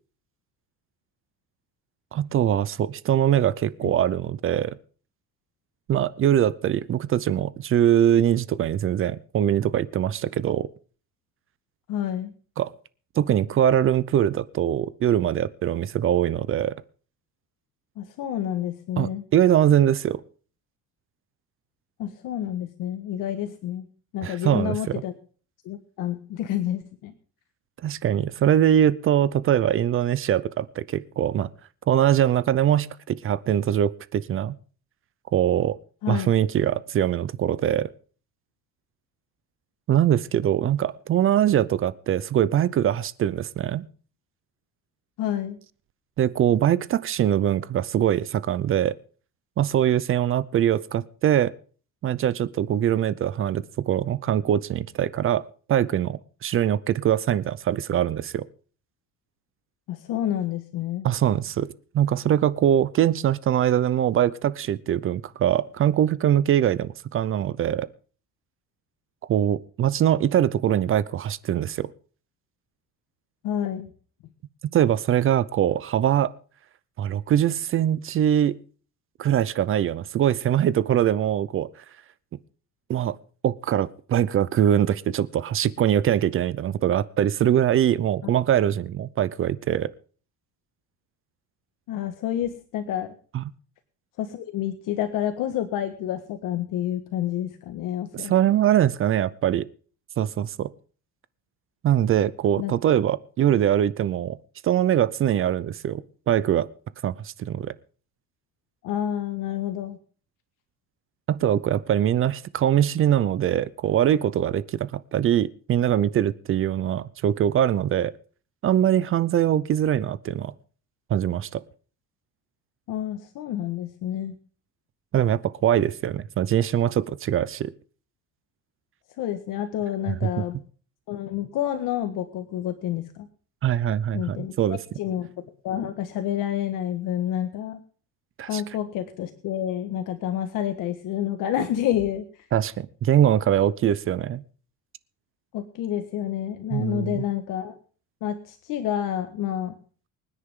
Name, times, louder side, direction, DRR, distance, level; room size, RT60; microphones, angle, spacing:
voice 1, 2.1-4.7 5.9-10.7 12.6-12.7 13.2-16.7 19.0-20.2 24.2-24.9 27.8-31.5 31.9-34.5 35.3-35.8 36.1-37.9 39.9-43.9 46.2-48.9 49.6-51.5 52.0-55.4 55.7-58.4 61.0-61.7 61.9-67.9 69.3-71.9 74.7-76.3 77.0-78.6 79.2-81.7 82.9-83.2 83.4-89.9 93.3-93.4 98.1-99.7 100.2-100.7 101.8-104.4 104.6-106.7 107.0-107.7 111.3-118.1 118.6-120.5 121.1-121.6 125.1-127.7 133.6-134.8 138.4-138.6 142.5-144.4 146.7-147.2, right 10 dB, 40° right, 17 dB, 0.6 m, -22 dB
voice 2, 11.9-12.3 18.0-19.2 22.0-23.9 24.1-25.1 25.6-27.1 36.0-36.3 45.2-45.6 59.9-61.1 73.4-73.9 91.9-93.1 94.2-98.3 102.6-102.7 108.8-110.0 122.9-124.3 129.2-130.6 131.1-133.3 134.1-135.3 135.6-137.8 138.4-142.2 145.5-147.8 148.2-149.7, left 11 dB, 80° left, 7 dB, 1.6 m, -29 dB
24.5 x 10.0 x 3.8 m, 0.41 s
cardioid pair, 160°, 32 cm